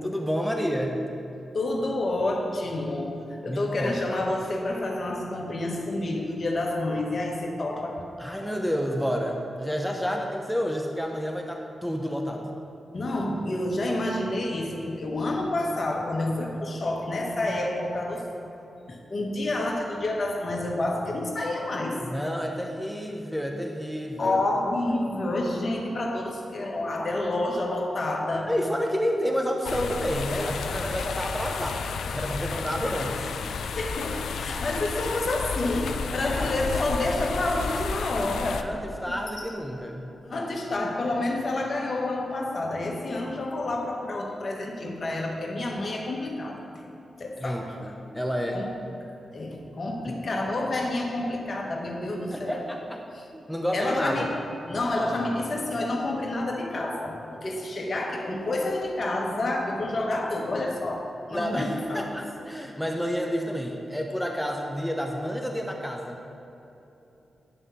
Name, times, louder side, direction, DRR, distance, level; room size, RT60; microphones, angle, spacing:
voice 1, 0.0-1.1 3.5-4.2 8.2-12.5 22.0-24.4 28.5-31.8 32.1-33.5 36.2-36.8 38.6-40.1 47.4-48.7 50.1-50.2 52.3-53.0 53.3-54.3 61.3-66.2, equal, ahead, 1 dB, 0.9 m, -30 dB
voice 2, 1.5-8.0 12.9-18.3 18.8-22.0 24.2-28.6 30.9-31.0 32.6-32.9 33.7-38.7 40.2-46.6 47.2-47.7 48.5-48.7 49.3-52.7 53.1-53.2 53.7-62.2, left 2 dB, 60° left, 0 dB, 1.3 m, -29 dB
sound 1, 29.6-38.6, left 5 dB, 85° left, 0.4 m, -32 dB
10.0 x 3.6 x 6.9 m, 2.9 s
supercardioid pair, 45°, 0 cm